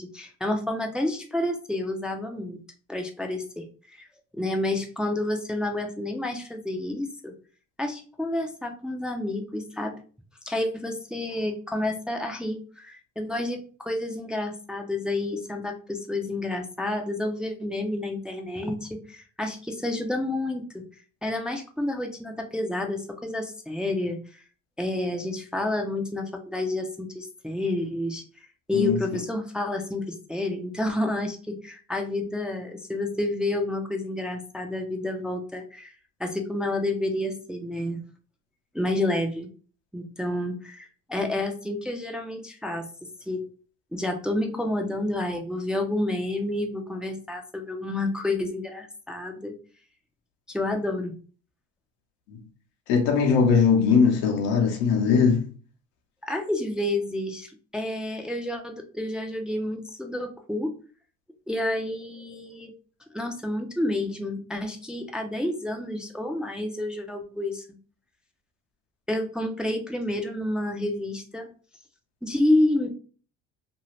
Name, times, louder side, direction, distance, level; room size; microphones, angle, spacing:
voice 1, 0.0-2.6 2.9-4.1 4.3-7.3 7.8-9.9 10.5-20.8 21.2-24.4 24.8-28.2 28.7-35.9 36.2-38.0 38.7-39.5 39.9-43.4 43.9-49.5 50.5-51.1 56.2-60.7 61.5-62.7 63.1-67.7 69.1-71.5 72.2-73.0, left 1 dB, ahead, 0.4 m, -29 dB
voice 2, 52.9-55.4, left 6 dB, 80° left, 0.8 m, -20 dB
2.6 x 2.3 x 3.1 m
supercardioid pair, 80°, 35 cm